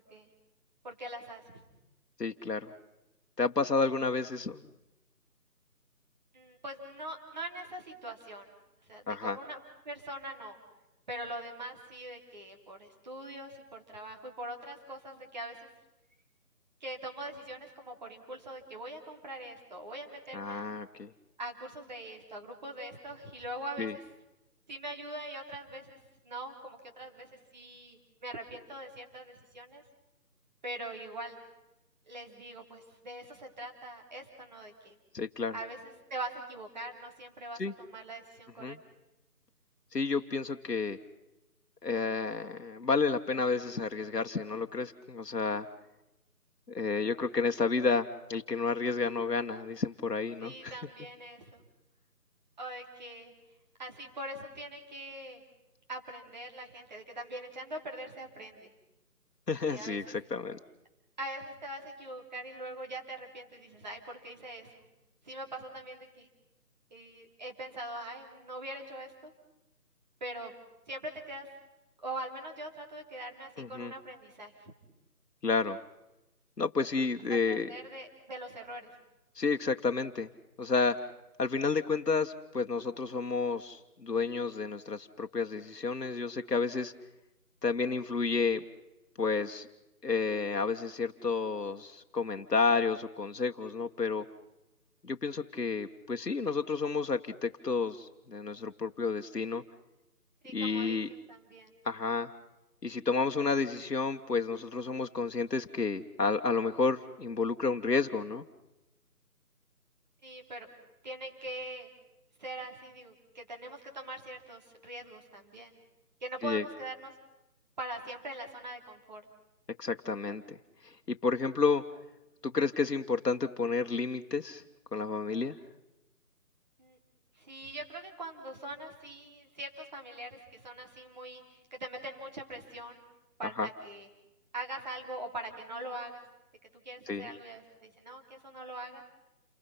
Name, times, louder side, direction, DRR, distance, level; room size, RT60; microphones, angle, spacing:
voice 1, 0.8-1.6 6.3-8.5 8.8-9.6 9.8-10.6 11.1-15.7 16.8-20.7 21.4-24.0 24.7-29.8 30.6-31.4 32.1-34.9 35.5-38.8 50.4-51.6 52.6-53.3 53.8-55.4 55.9-58.7 59.7-60.1 61.2-64.8 65.2-66.3 66.9-69.3 70.2-70.5 70.9-71.5 72.0-74.7 77.3-78.9 100.4-101.8 110.2-110.7 111.0-111.9 112.4-115.8 116.2-117.1 117.8-119.2 126.8-127.0 127.3-133.0 133.4-134.1 134.5-136.2 136.7-139.0, right 1 dB, 30° right, 3 dB, 3.3 m, -42 dB
voice 2, 2.2-2.7 3.4-4.6 9.1-9.4 20.3-21.1 23.8-23.9 35.1-35.6 37.6-37.7 38.6-38.8 39.9-41.0 41.8-45.7 46.7-50.7 59.5-60.6 73.6-73.9 75.4-75.8 76.6-77.7 79.3-80.3 80.6-81.0 81.4-86.9 87.6-88.6 89.2-89.7 90.0-94.2 95.0-99.6 100.5-101.1 101.8-102.3 102.8-108.4 116.4-116.6 119.8-121.8 122.4-124.6 124.9-125.6 133.6-133.7 137.1-137.3, left 4 dB, 90° left, 6 dB, 1.6 m, -31 dB
29.5 x 21.5 x 5.7 m, 0.96 s
figure-of-eight pair, 170°, 47 cm